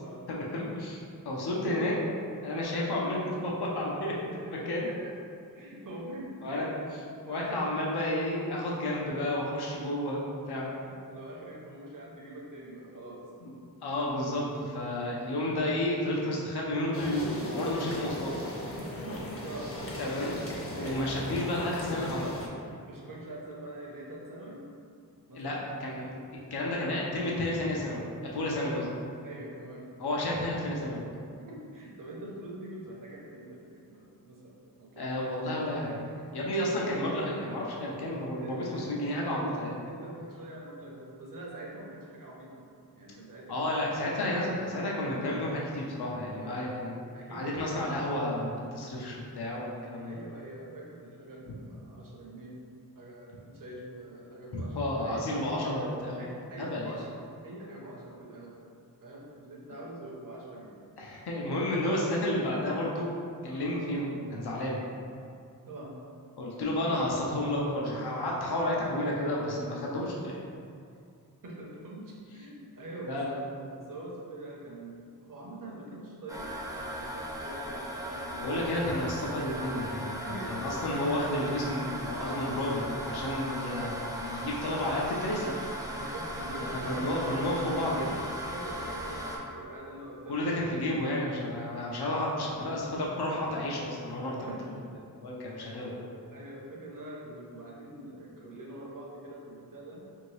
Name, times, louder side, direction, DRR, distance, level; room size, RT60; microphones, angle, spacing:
voice 1, 0.3-2.0 2.4-4.9 6.4-6.7 7.2-10.7 13.4-13.5 13.8-18.3 20.0-20.4 20.7-22.3 25.3-26.2 26.5-28.0 28.3-28.9 30.0-31.0 35.0-36.0 36.3-39.8 43.5-47.0 47.3-50.2 51.4-51.5 54.5-56.3 56.6-57.0 61.0-63.1 63.4-64.8 66.4-70.4 73.0-73.3 78.3-85.5 86.7-88.1 90.3-94.7 95.2-95.9, left 1 dB, 85° left, -4 dB, 0.6 m, -31 dB
voice 2, 4.5-5.1 5.5-6.7 7.2-7.7 10.9-13.3 18.8-19.7 20.7-21.0 22.8-24.6 25.3-25.7 29.2-29.9 30.3-30.4 31.4-35.1 36.0-36.2 38.4-38.8 39.9-43.8 46.3-46.7 47.1-47.7 49.5-49.6 50.0-52.6 52.9-55.3 55.6-55.9 56.2-57.2 57.4-58.6 59.0-60.8 61.1-61.2 61.6-61.7 63.5-63.7 65.7-66.0 66.6-66.7 71.4-73.4 73.7-78.5 79.8-80.6 85.9-87.3 88.0-88.1 88.5-90.5 92.1-92.3 94.0-94.2 94.5-94.6 96.3-100.1, right 1 dB, 60° right, -3 dB, 0.6 m, -44 dB
sound 1, 16.9-22.5, left 1 dB, 35° left, 0.6 m, -38 dB
sound 2, 76.3-89.4, equal, 10° right, 0.4 m, -37 dB
2.7 x 2.6 x 3.1 m, 2.4 s
wide cardioid pair, 80°, 38 cm